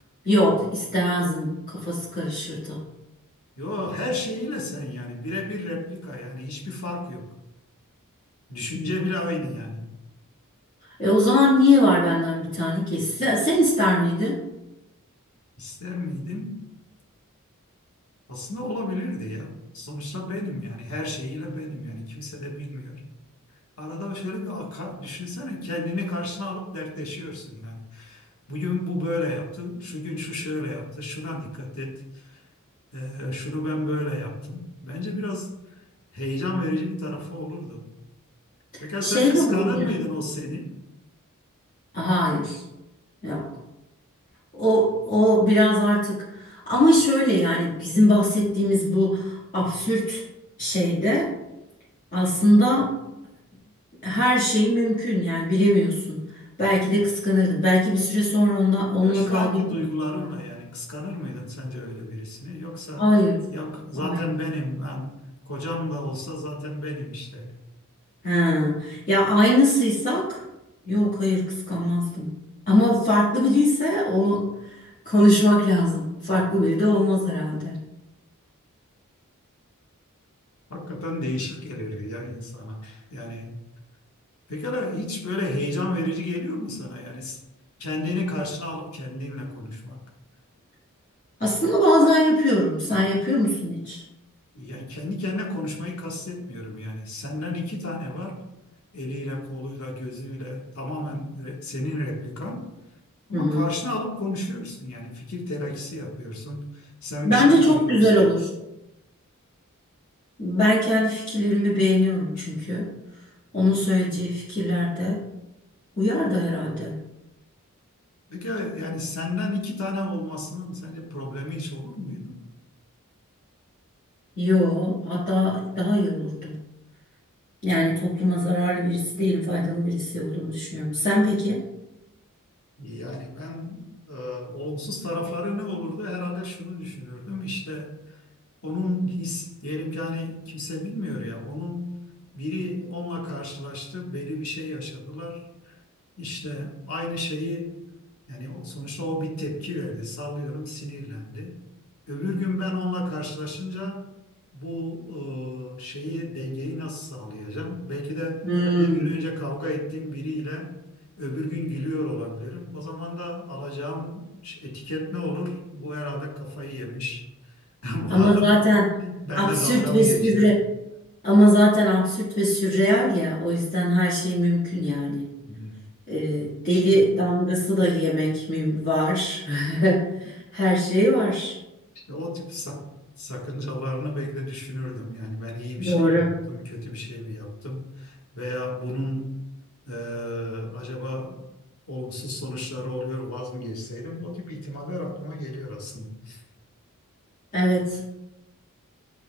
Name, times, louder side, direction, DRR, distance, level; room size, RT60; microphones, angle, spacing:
voice 1, 0.2-2.8 11.0-14.5 39.0-39.9 41.9-42.6 43.2-43.4 44.6-50.2 50.6-51.3 52.1-52.9 54.0-56.2 56.6-59.7 60.2-60.3 63.0-63.5 63.9-64.2 68.2-70.4 70.8-72.3 72.7-77.8 91.4-94.0 103.3-103.6 107.2-108.5 110.4-112.9 113.5-115.3 116.0-117.0 124.3-126.6 127.6-131.6 158.4-159.1 168.1-169.0 169.3-170.6 171.2-175.2 176.1-181.5 185.8-186.3 197.5-198.0, left 1 dB, 40° left, -8 dB, 1.7 m, -21 dB
voice 2, 3.6-7.3 8.5-9.9 15.6-16.6 18.3-23.0 23.8-32.4 32.9-35.5 36.1-37.9 38.8-40.7 59.0-63.1 63.5-65.1 65.4-67.5 80.7-83.6 84.5-87.4 87.8-90.0 94.5-98.4 98.9-102.6 103.3-108.1 118.3-122.4 132.8-138.2 138.6-142.0 142.3-145.7 146.2-147.7 148.3-151.6 152.1-154.0 154.5-160.7 161.2-167.2 167.8-170.5 175.5-175.8 176.7-177.0 182.1-182.9 183.2-189.3 189.9-191.3 191.9-196.4, left 1 dB, 75° left, -1 dB, 1.5 m, -32 dB
8.9 x 5.8 x 2.3 m, 0.92 s
head